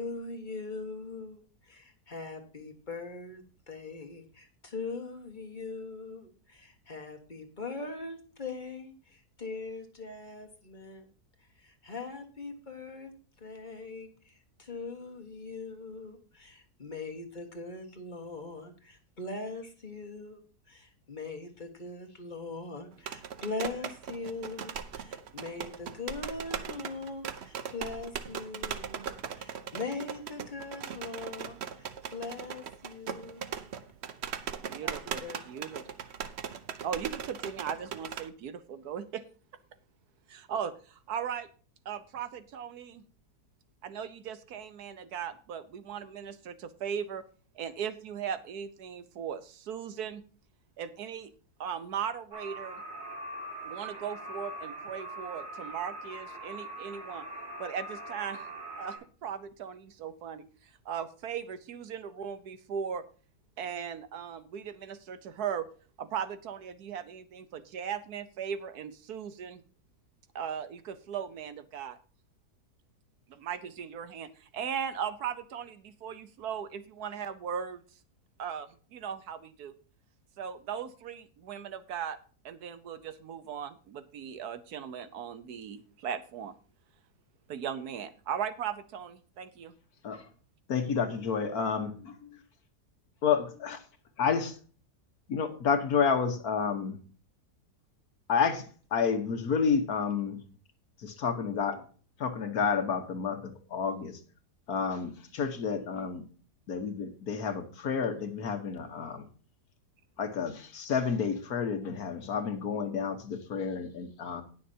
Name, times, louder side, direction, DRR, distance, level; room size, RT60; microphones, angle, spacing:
voice 1, 0.0-11.0 11.6-13.1 13.4-20.4 20.7-33.5 34.8-34.9 35.2-35.4, left 3 dB, 30° left, 4 dB, 1.6 m, -41 dB
sound 1, 23.0-38.3, right 7 dB, 55° right, 0.8 m, -39 dB
voice 2, 34.7-35.8 36.8-39.2 40.3-41.5 41.8-43.0 43.8-47.2 47.5-50.2 50.8-51.3 51.6-52.8 53.6-57.3 57.6-58.4 58.8-63.0 63.6-65.7 66.0-69.6 70.3-72.0 73.3-77.8 78.4-79.7 80.4-82.2 82.4-86.6 87.5-89.7, right 8 dB, 70° right, 12 dB, 1.3 m, -38 dB
sound 2, 52.3-59.0, right 1 dB, 35° right, 6.9 m, -42 dB
voice 3, 90.7-92.4 93.2-93.8 94.2-94.6 95.3-97.0 98.3-98.7 98.9-100.4 101.0-101.8 102.2-104.2 104.7-106.2 106.7-109.3 110.2-114.4, left 6 dB, 65° left, 8 dB, 1.6 m, -30 dB
19.0 x 6.6 x 2.8 m, 0.39 s
omnidirectional pair, 1.7 m